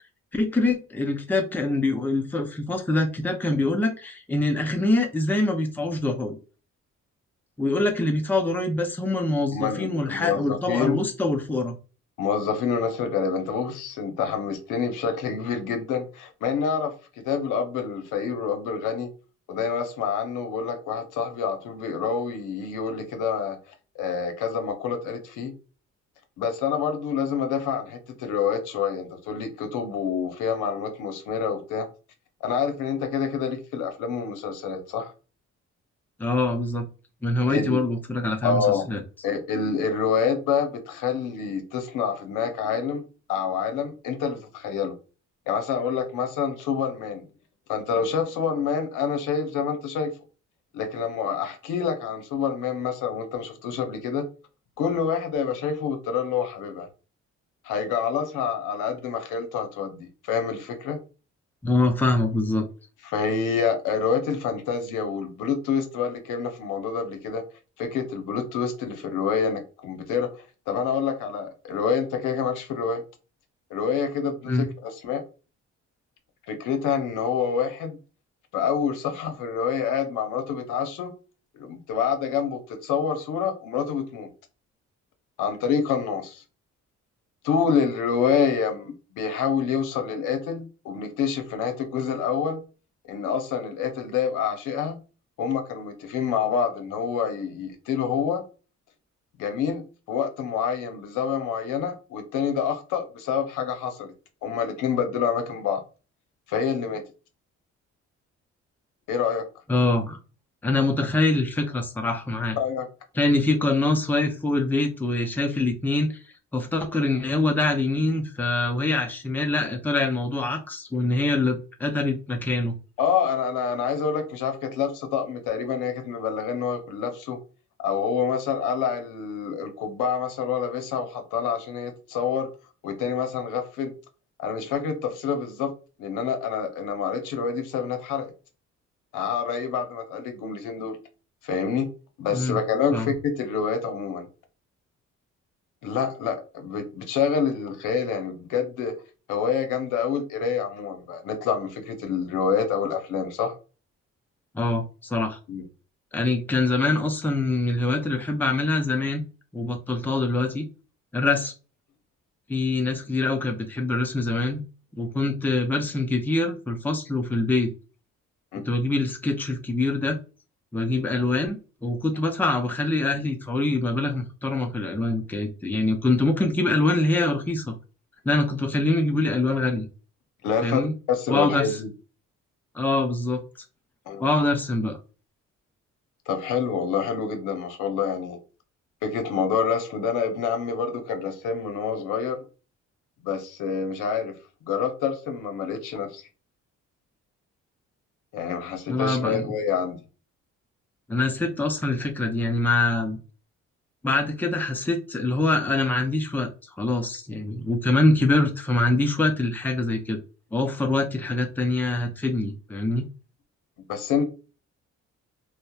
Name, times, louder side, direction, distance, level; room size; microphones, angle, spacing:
voice 1, 0.3-6.4 7.6-11.8 36.2-36.9 37.2-39.0 61.6-62.7 74.5-74.7 109.7-110.2 110.6-112.6 113.2-116.1 116.5-122.7 142.3-142.6 142.9-143.1 154.5-155.4 156.1-159.2 159.5-160.6 161.1-161.5 162.5-164.6 164.9-167.7 168.6-170.2 170.7-177.7 178.3-179.9 180.6-180.9 181.3-181.7 182.7-183.4 184.2-185.0 198.9-199.5 201.1-203.2 204.0-206.5 206.8-210.2 210.5-213.1, left 2 dB, 5° left, 0.4 m, -24 dB
voice 2, 9.5-11.0 12.2-16.9 17.2-19.1 19.5-23.6 24.0-25.5 26.4-31.9 32.4-35.1 37.5-37.8 38.4-38.9 39.2-43.0 43.3-45.0 45.5-47.2 47.7-50.1 50.7-54.2 54.8-56.9 57.6-61.0 63.0-67.4 67.8-70.3 70.7-73.0 73.7-75.2 76.5-78.0 78.5-81.1 81.5-84.3 85.4-86.4 87.4-92.6 93.0-95.0 95.4-98.4 99.4-99.8 100.1-104.1 104.4-105.8 106.5-107.0 109.1-109.4 112.6-112.9 123.0-127.4 127.8-132.5 132.8-133.9 134.4-135.7 136.0-138.3 139.1-141.0 141.4-141.9 142.2-144.3 145.8-148.9 149.3-153.5 155.5-155.6 168.5-168.6 180.4-181.9 184.1-184.3 186.3-188.4 189.0-192.4 193.2-194.3 194.7-196.3 198.3-200.0 213.9-214.3, left 7 dB, 85° left, 0.7 m, -27 dB
2.7 x 2.1 x 2.2 m
cardioid pair, 90°, 30 cm